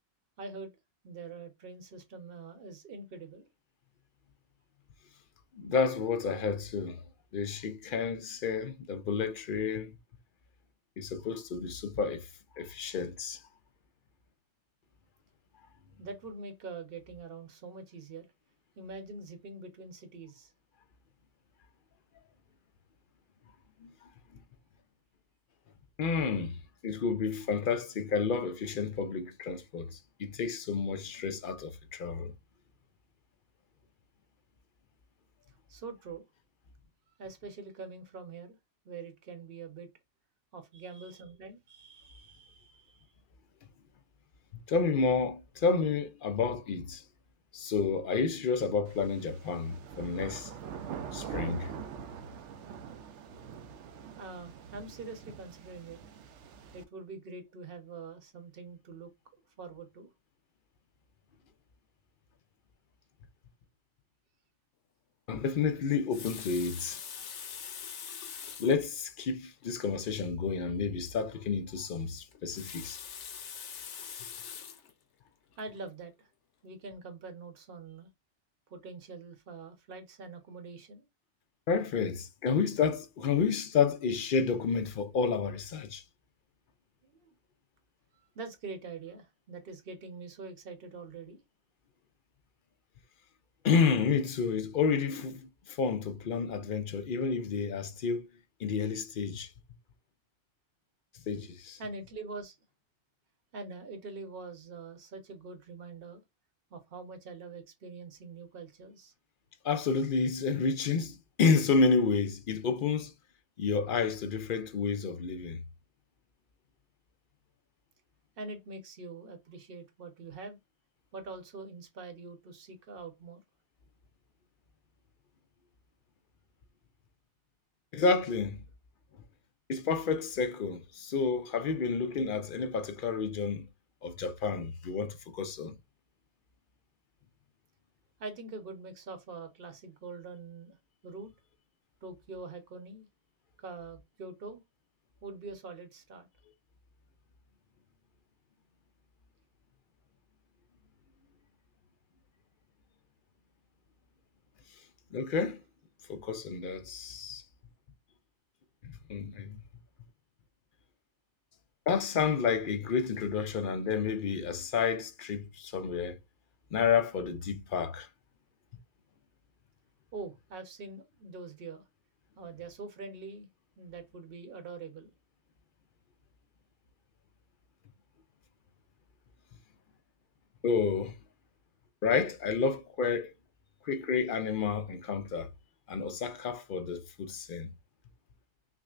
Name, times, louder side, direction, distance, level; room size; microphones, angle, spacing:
voice 1, 0.4-0.7 1.0-3.5 16.0-18.3 18.8-20.5 35.7-36.2 37.2-38.6 38.8-39.9 40.5-43.1 54.2-56.0 56.7-59.1 59.6-60.1 75.6-76.3 76.6-78.1 78.7-81.1 87.0-87.3 88.3-91.4 101.8-102.6 103.5-106.2 106.7-109.1 118.4-120.6 121.1-123.4 138.2-140.8 141.0-141.3 142.0-143.1 143.6-144.6 145.2-146.3 170.1-171.8 172.4-173.5 173.8-175.1, right 4 dB, 55° right, 1.1 m, -44 dB
voice 2, 5.5-7.0 7.3-9.9 11.0-12.3 12.5-13.4 23.8-23.9 26.0-32.3 44.7-47.0 47.5-50.5 51.1-51.7 65.3-67.0 68.6-73.0 81.7-86.0 93.6-95.4 95.7-98.3 98.6-99.5 101.3-101.8 109.6-113.1 113.6-115.6 127.9-128.6 129.7-133.7 134.0-135.8 155.1-155.6 156.1-157.4 158.8-159.6 161.9-166.2 166.7-168.1 180.6-181.2 182.0-183.3 183.8-185.5 185.9-187.7, left 5 dB, 60° left, 0.6 m, -30 dB
sound 1, 48.8-56.8, right 7 dB, 80° right, 0.9 m, -44 dB
Water tap faucet, 65.9-68.8 69.6-69.7 70.0-70.1 72.3-74.9 75.6-75.8, left 7 dB, 80° left, 1.0 m, -43 dB
5.9 x 2.1 x 2.4 m
omnidirectional pair, 1.2 m